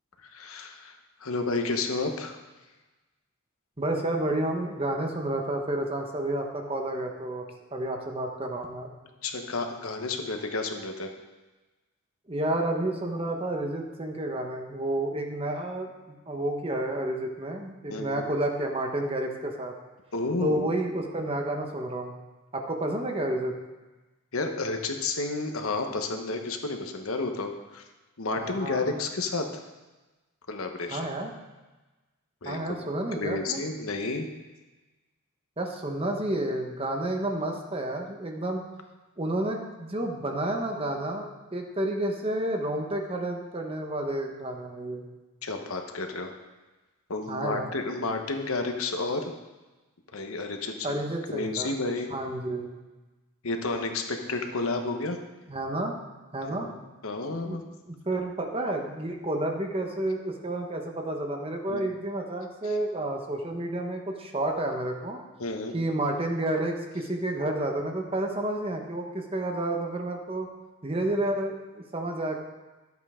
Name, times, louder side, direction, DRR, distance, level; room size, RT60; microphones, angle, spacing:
voice 1, 0.2-2.4 9.2-11.1 17.9-18.2 20.1-20.7 24.3-27.8 28.2-29.6 30.5-31.1 32.4-32.6 33.2-34.3 45.4-46.3 47.1-49.3 50.1-51.0 51.3-52.1 53.4-55.2 56.5-56.7 57.0-57.6 61.7-61.8 62.6-62.7 65.4-65.7, left 3 dB, 75° left, 5 dB, 1.1 m, -31 dB
voice 2, 3.8-7.4 7.7-8.9 12.3-15.9 16.3-19.7 20.4-22.2 22.5-23.5 28.4-29.0 30.9-31.3 32.4-33.6 35.6-38.6 39.2-45.0 47.3-47.7 50.8-51.7 52.1-52.7 55.5-55.9 56.3-56.7 57.3-57.6 57.9-65.2 65.7-70.5 70.8-72.4, right 1 dB, 25° right, 2 dB, 1.1 m, -30 dB
12.0 x 8.2 x 3.7 m, 1.2 s
head